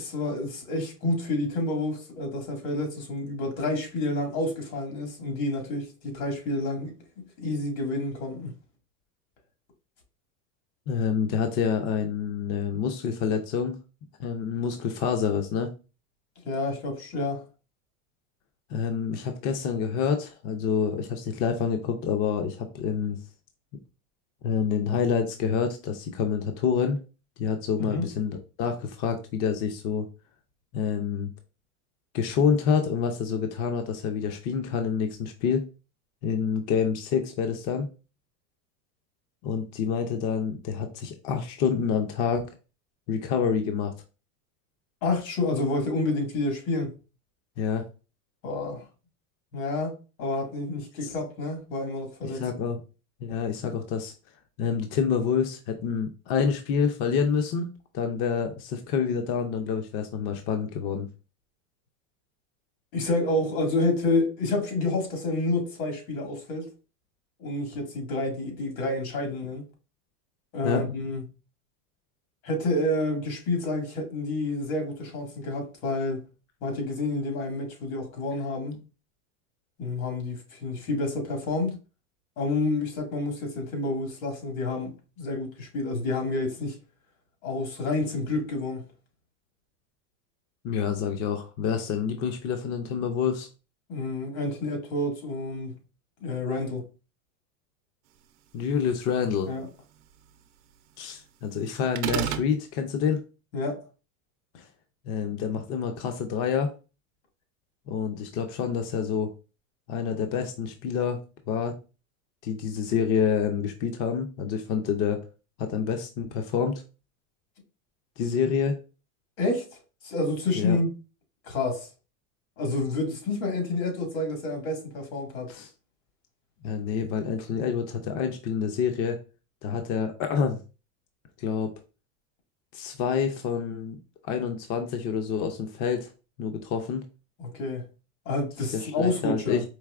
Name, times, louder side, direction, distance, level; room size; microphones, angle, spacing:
voice 1, 0.0-6.9 7.4-8.6 16.4-17.4 27.8-28.1 45.0-46.9 48.4-48.9 49.5-52.5 62.9-66.7 67.4-69.6 70.5-71.2 72.4-76.2 76.6-78.8 79.8-81.8 82.4-86.8 87.4-88.9 93.9-95.8 96.2-96.9 99.5-99.7 103.5-103.8 119.4-119.8 120.0-120.9 121.4-121.9 122.6-125.5 137.4-137.9 138.3-139.6, left 2 dB, 75° left, 1.9 m, -29 dB
voice 2, 10.9-13.8 14.2-15.7 18.7-23.2 24.4-27.0 27.4-30.1 30.7-31.3 32.1-35.7 36.2-37.9 39.4-42.4 43.1-43.9 47.6-47.9 51.0-51.1 52.2-52.8 53.2-54.1 54.6-57.7 57.9-61.1 70.6-70.9 90.6-93.5 98.5-99.5 101.0-103.2 104.5-104.6 105.1-106.7 107.9-109.3 109.9-111.2 111.5-111.8 112.4-115.2 115.6-116.8 118.2-118.8 120.6-120.8 125.5-125.7 126.6-129.2 129.6-130.6 131.4-131.7 132.7-134.0 134.3-136.1 136.4-137.0 138.7-139.6, left 6 dB, 35° left, 0.5 m, -27 dB
sound 1, 102.0-102.5, right 9 dB, 90° right, 0.6 m, -27 dB
4.7 x 2.8 x 2.3 m
supercardioid pair, 140°, 43 cm